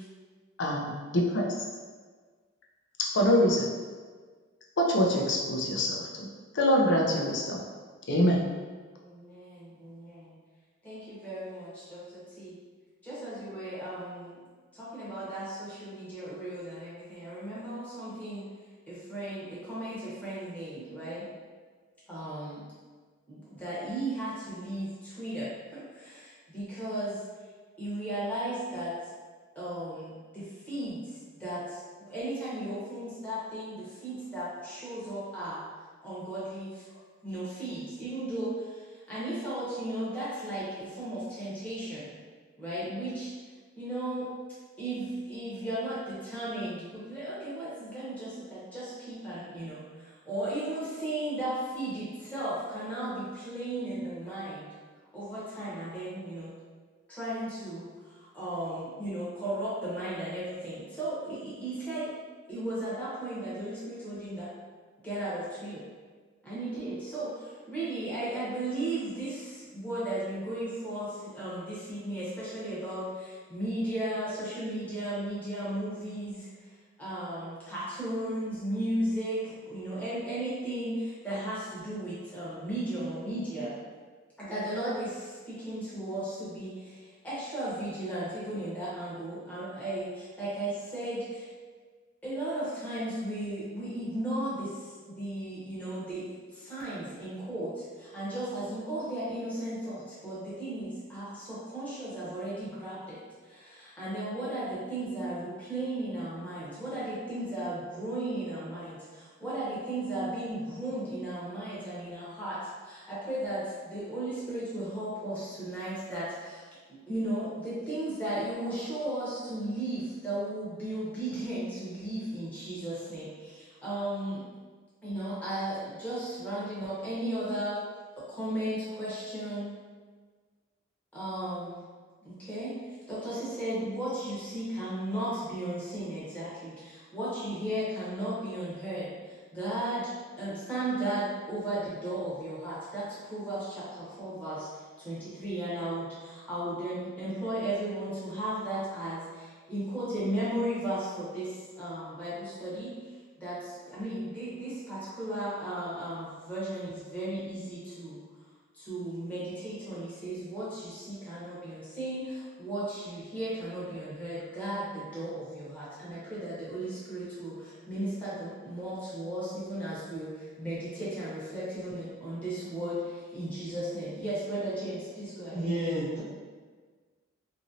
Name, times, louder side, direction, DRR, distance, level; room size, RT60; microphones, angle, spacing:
voice 1, 0.6-1.5 3.1-3.6 4.8-6.3 6.5-7.6 8.1-8.5, equal, 60° left, -1 dB, 0.5 m, -25 dB
voice 2, 9.0-10.3 10.8-12.6 13.0-14.4 14.7-18.4 18.9-21.3 22.1-22.6 23.3-27.2 27.8-29.1 29.5-31.8 32.1-35.6 36.0-42.1 42.6-43.3 43.8-44.3 44.8-54.7 55.1-56.5 57.1-62.1 62.5-64.5 65.0-65.8 66.4-76.5 77.0-83.7 84.4-91.5 92.2-116.7 117.1-124.4 125.0-127.8 128.1-129.8 131.1-131.8 132.2-132.7 133.1-140.1 140.4-144.7 145.0-152.9 153.4-158.2 158.7-175.6, right 1 dB, 10° left, -11 dB, 1.0 m, -35 dB
voice 3, 175.5-176.2, equal, 50° right, -10 dB, 1.0 m, -30 dB
2.9 x 2.6 x 2.6 m, 1.5 s
head